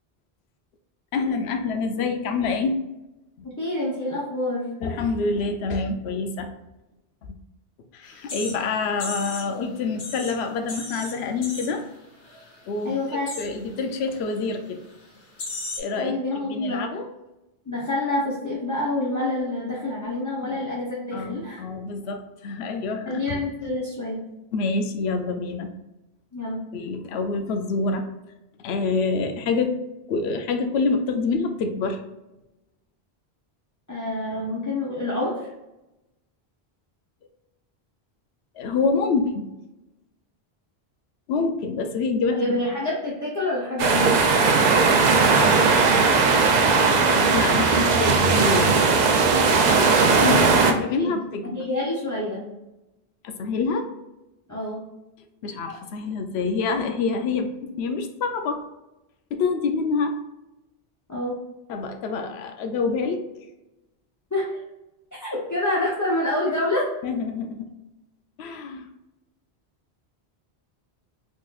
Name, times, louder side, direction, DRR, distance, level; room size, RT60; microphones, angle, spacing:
voice 1, 1.1-2.8 4.8-6.5 7.9-11.8 12.7-13.0 13.4-14.8 15.8-16.1 16.4-17.1 20.4-20.5 21.1-23.2 24.5-25.7 26.7-28.1 28.6-29.7 30.1-32.0 38.6-39.5 41.3-42.5 47.3-48.7 50.2-51.7 53.2-53.9 55.4-58.6 59.3-60.2 61.7-63.5 67.0-67.7 68.4-68.9, left 4 dB, 80° left, 6 dB, 0.8 m, -26 dB
voice 2, 3.4-4.7 12.8-13.3 16.0-16.8 17.7-21.6 23.1-24.2 26.3-26.7 33.9-35.5 42.3-44.1 47.8-47.9 50.2-50.4 50.7-52.4 54.5-54.9 61.1-61.4 64.3-64.6 65.2-66.9, left 2 dB, 20° left, -5 dB, 0.6 m, -27 dB
sound 1, 8.1-9.6 9.9-11.9 12.2-12.6 12.8-13.6 14.3-14.4 14.9-15.0 15.4-15.8, left 2 dB, 55° left, 1.1 m, -36 dB
sound 2, 43.8-50.7, right 4 dB, 55° right, 0.5 m, -18 dB
3.6 x 3.1 x 2.4 m, 0.95 s
omnidirectional pair, 1.1 m